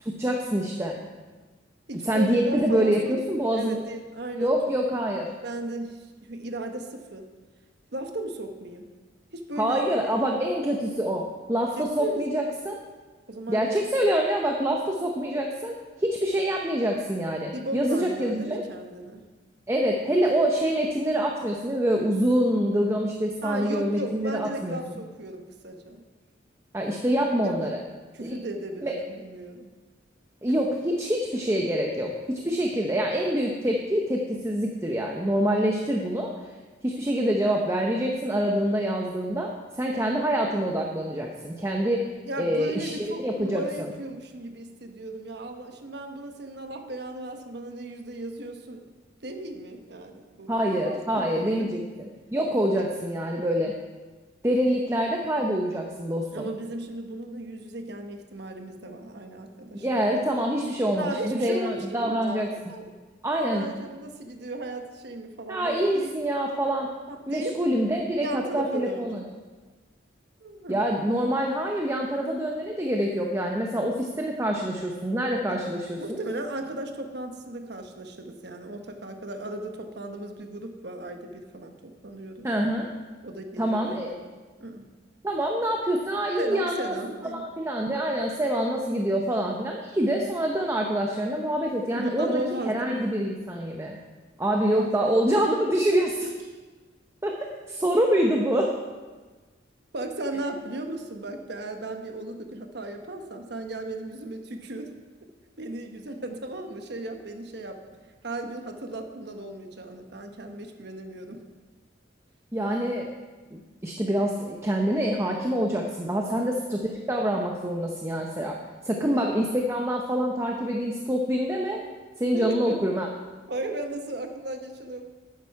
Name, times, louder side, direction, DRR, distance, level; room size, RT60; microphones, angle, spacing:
voice 1, 0.0-1.0 2.0-3.8 4.4-5.3 9.6-12.8 13.5-15.7 16.0-18.6 19.7-24.8 26.7-27.8 28.2-28.4 28.8-29.0 30.4-36.3 36.8-39.5 39.8-42.0 42.4-43.9 50.5-53.8 54.4-56.5 59.8-62.5 63.2-63.7 65.5-66.9 67.3-69.2 70.7-76.2 82.4-82.8 83.6-84.1 85.2-86.9 87.2-94.0 94.4-96.3 97.2-98.7 112.5-113.1 113.5-118.6 118.8-121.9 122.2-123.1, equal, 15° right, 1 dB, 0.7 m, -26 dB
voice 2, 1.9-4.6 5.4-7.2 7.9-8.9 9.3-10.2 11.7-12.2 13.3-13.8 17.5-19.2 23.4-26.0 27.4-27.7 28.1-29.7 42.3-48.8 49.2-51.7 52.7-52.9 56.3-60.2 60.9-62.8 63.3-66.1 67.1-67.6 68.2-69.3 70.4-71.0 75.5-75.6 76.0-82.5 83.2-84.2 84.6-84.9 86.4-87.5 91.9-93.1 94.5-94.9 99.9-104.9 105.6-107.8 108.2-111.4 116.3-116.6 119.0-119.3 122.3-123.0 123.5-125.1, right 2 dB, 60° right, 5 dB, 1.1 m, -36 dB
11.5 x 9.6 x 4.7 m, 1.3 s
head